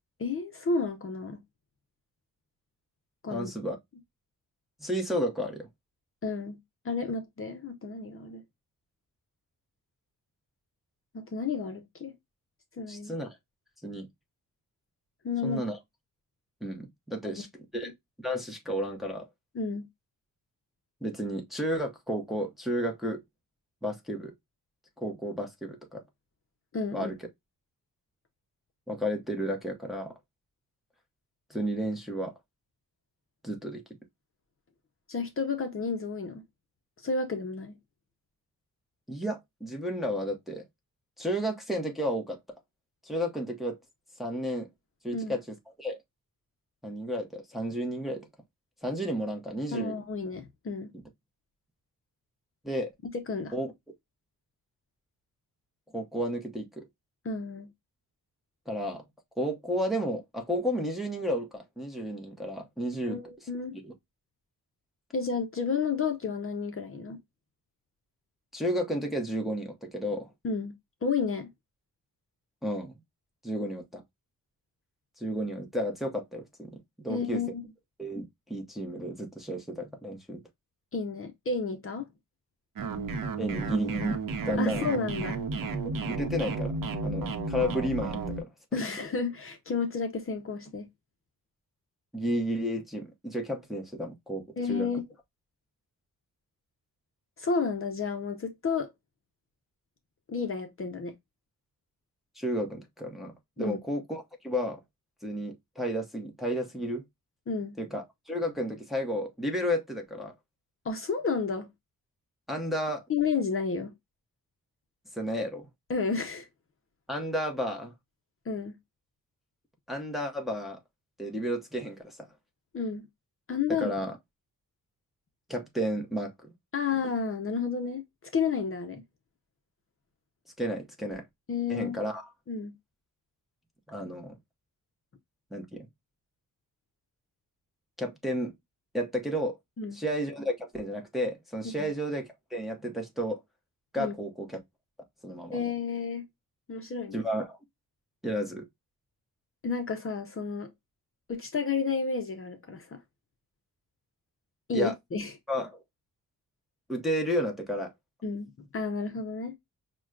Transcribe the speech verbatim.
えーそうなのかな。わかんない。ダンス部は。吹奏楽あるよ。うん。あれ、待って。あと何がある？あと何があるっけ？室内の。室内、別に、そんなもん。そんなの、うん。だってし、で、男子しかおらんから、うん。別に中学、高校、中学バスケ部、高校バスケ部とかうんうん。はあるけど、分かれてるだけやから、普通に練習はずっとできる。じゃあ一部活人数多いの？そういうわけでもない。いや、自分らはだって、中学生の時は多かった。中学の時はさんねん、中いちかうん。中さんで何人ぐらいだったよ？ さんじゅう 人ぐらいだったか。さんじゅうにんもおらんか、ああ、にじゅう多いね。うん。で、出てくんだ。お高校は抜けていくうん。から、高校はでも、あ、高校もにじゅうにんぐらいおるか。にじゅうにんからうにじゅう、ん。え、じゃあ自分の同期は何人くらいいるの？中学の時はじゅうごにんおったけど、うん。多いね。うん、じゅうごにんおった。じゅうごにんおった。だから強かったよ、普通に。え同級生、ー、A、B チームでずっと試合してたから、練習と。いいね。A にいた？ A にギリギリ、だんあ、だそうなんんだ。出てないから、あの、空振りマンやったから、スポーツ。気持ちだけ先行して。ギリギリ A チーム。一応キャプテンしてたもん、高校、え中ー、学。そうなんだ。じゃあもうずっとリーダーやってんだね。中学の時からな。でもうん。高校の時は、普通に平らすぎ、平らすぎるうん。っていうか、中学の時最後、リベロやってたから、あ、そうなんだ。アンダイメージないよ。ー、せないやろ。うん。アンダーバうん。ー、アンダーバーってリベロつけへんからさ。うん。アンダーバー。だから、キャプテンマーク、ああ、なるほどね。つけれないんだ、あれ。つけない、つけない。えつけへんかー、ら、うん。あの、なんていうの、キャプテンやったけど、うん。試合上ではキャプテンじゃなくて、その試合うん。上でキャプテンやってた人がうん。高校キャプテンだった、そのまま。えー、面白いね。自分はやらず。なんかさ、その、打ちたがりなイメージがあるからさ、いいよっいや、て。まあ、打てるようになってから、うん。ああ、なるほどね。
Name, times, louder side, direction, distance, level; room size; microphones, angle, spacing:
voice 1, 0.2-1.4 3.2-3.5 6.2-6.6 6.8-8.4 11.1-12.1 12.8-13.2 15.2-15.6 17.4-17.5 19.5-19.9 26.7-27.1 35.1-36.4 37.0-37.8 45.1-45.4 49.7-50.9 53.0-53.5 57.2-57.7 63.1-63.7 65.1-67.2 70.4-70.7 71.0-71.5 77.1-77.6 80.9-82.1 84.6-85.4 88.7-90.9 94.6-95.0 97.4-98.9 100.3-101.1 103.6-103.8 107.5-107.8 110.8-111.7 113.1-113.9 115.9-116.5 118.5-118.8 122.7-123.0 123.5-123.9 126.7-128.0 128.3-129.0 131.5-132.0 132.5-132.7 139.8-140.0 141.6-141.9 144.0-144.1 145.5-146.2 146.7-147.2 149.6-150.7 151.3-153.0 154.7-155.3 158.2-159.5, left 5 dB, 40° left, 0.6 m, -31 dB
voice 2, 3.3-3.8 4.8-5.7 12.9-13.4 13.8-14.1 15.4-15.8 16.6-17.9 18.2-19.3 21.0-23.2 23.8-24.3 25.0-26.0 26.9-27.2 28.9-30.1 31.5-32.3 33.4-33.8 39.1-40.6 41.2-42.4 43.0-43.8 44.2-44.7 45.0-45.4 45.8-46.0 46.8-48.3 48.8-50.0 52.6-52.9 53.5-53.7 55.9-56.8 58.7-59.0 59.4-63.2 63.8-63.9 68.5-70.3 72.6-72.9 73.4-74.0 75.2-77.4 78.0-80.4 83.4-84.9 85.8-86.8 87.0-88.8 92.1-94.9 102.4-104.8 105.2-107.0 107.8-110.3 112.5-113.0 115.2-115.7 117.1-117.9 119.9-120.8 121.2-122.3 123.7-124.2 125.5-126.5 130.6-131.2 131.7-132.3 133.9-134.3 135.5-135.9 138.0-138.5 138.9-139.6 139.9-143.4 143.9-144.6 145.2-145.6 147.1-147.6 148.2-148.6 154.7-154.9 155.5-155.8 156.9-157.9, equal, ahead, 0.7 m, -32 dB
sound 1, 82.8-88.4, right 3 dB, 70° right, 0.7 m, -32 dB
5.9 x 2.2 x 2.3 m
wide cardioid pair, 160°, 35 cm